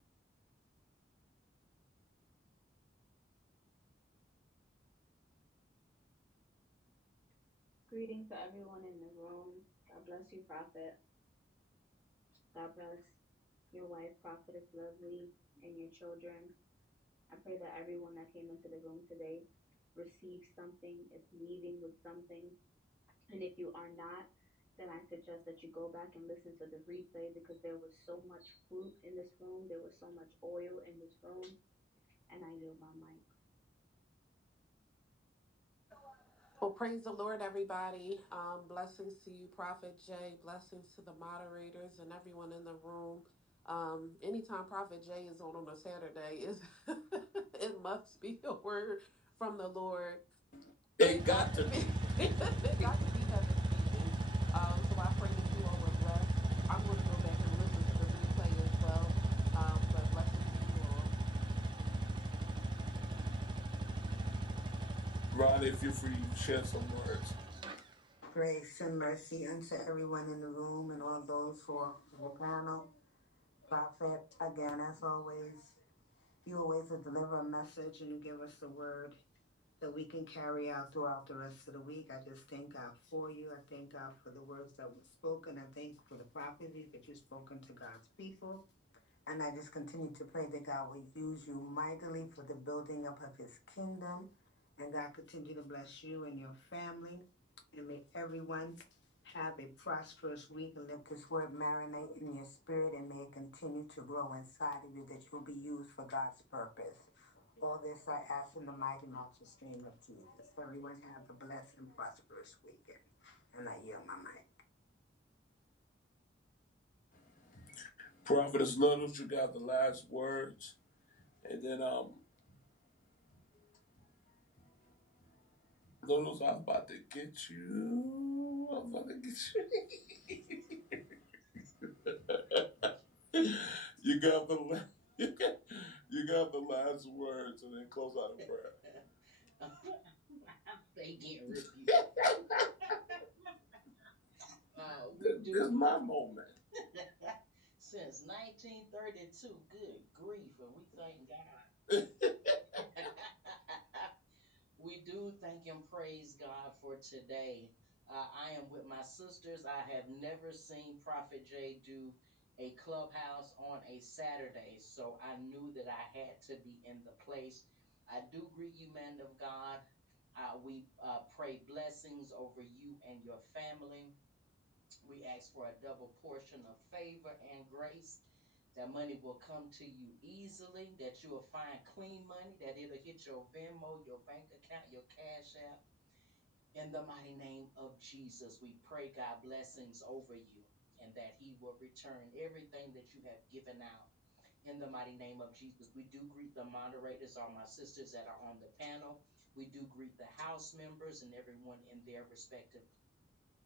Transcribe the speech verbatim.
Greeting to everyone in the room. God bless you, Prophet. God bless your wife, Prophetess Lovely, and your children. I pray that everyone that came into the room today received something, is leaving with something. And if you are not, then I suggest that you go back and listen to the replay, because there was so much fruit in this room. There was so much oil in this room. And I yield my mic. Well, praise the Lord, everybody. Um, blessings to you, Prophet Jay. Blessings to the moderators and everyone in the room. Um, anytime Prophet Jay is on on a Saturday, is it must be a word from the Lord. It got to be. It got to be heaven speaking. Um, so I pray that you all were blessed. I'm going to go back and listen to the replay as well. Um, but blessings to you all. Ron, if you're free, share some words. Grace and mercy unto everyone in the room and all those who are on the panel. Prophet, again, as always, you always deliver a message and you give us the word that we can carry out throughout the rest of the week. I just thank God for you. I thank God for the words that were spoken. I thank for the prophecies that you've spoken to God's people. And I just continue to pray that God will use you mightily for the building up of his kingdom. And God continue to bless you and your family. And may everyone have a prosperous week, and let this word marinate in your spirit, and may it continue to grow inside of you, that you'll be used for God's purpose. All this I ask in the mighty matchless name of Jesus. Everyone have a blessed and prosperous weekend. And I yield my mic. Prophetess Little, you got the last words. And then, um, Littles, I was about to get you. I was about to get you. you got the you got, you got the last words, and then close out in prayer. They can't rip you. uh, this is my moment. Since nineteen thirty-two, good grief, and we thank God. We do thank and praise God for today. Uh, I am with my sisters. I have never seen Prophet Jay do a clubhouse on a Saturday, so I knew that I had to be in the place. I do greet you, man of God. Uh, we uh, pray blessings over you and your family. We ask for a double portion of favor and grace, that money will come to you easily, that you will find clean money, that it'll hit your Venmo, your bank account, your Cash App. In the mighty name of Jesus, we pray God blessings over you, and that he will return everything that you have given out. In the mighty name of Jesus, we do greet the moderators, all my sisters that are on the panel. We do greet the house members and everyone in their respective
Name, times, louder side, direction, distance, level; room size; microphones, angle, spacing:
voice 1, 7.9-10.9 12.5-13.1 13.7-15.3 15.5-16.5 17.3-19.4 19.9-22.5 23.3-24.3 24.8-31.5 32.3-33.2, left 1 dB, 10° right, 1.5 m, -50 dB
voice 2, 35.9-43.2 43.6-49.1 49.4-50.2 51.0-54.1 54.5-56.3 56.7-59.1 59.5-61.1, left 1 dB, 5° left, 0.8 m, -44 dB
voice 3, 51.0-51.8 52.2-52.3 65.3-67.3 117.5-120.7 121.4-122.1 126.0-131.0 132.0-132.9 133.3-134.8 135.2-138.7 141.9-142.7 145.2-146.4 151.9-153.1, left 1 dB, 45° left, 1.0 m, -35 dB
sound 1, 51.1-67.8, right 1 dB, 25° right, 0.5 m, -36 dB
voice 4, 68.2-73.0 73.6-75.7 76.5-79.2 79.8-88.6 89.3-94.3 94.8-97.2 97.7-98.8 99.2-113.0 113.2-114.4, left 1 dB, 75° left, 1.2 m, -43 dB
voice 5, 130.3-130.7 138.4-138.5 138.8-141.9 142.6-143.5 144.0-145.7 146.7-151.7 152.9-157.7 158.1-169.9 170.3-174.1 174.9-185.8 186.1-186.3 186.7-190.7 191.0-194.0 194.3-199.2 199.5-203.0, right 1 dB, 70° right, 1.4 m, -49 dB
4.2 x 3.0 x 3.2 m
head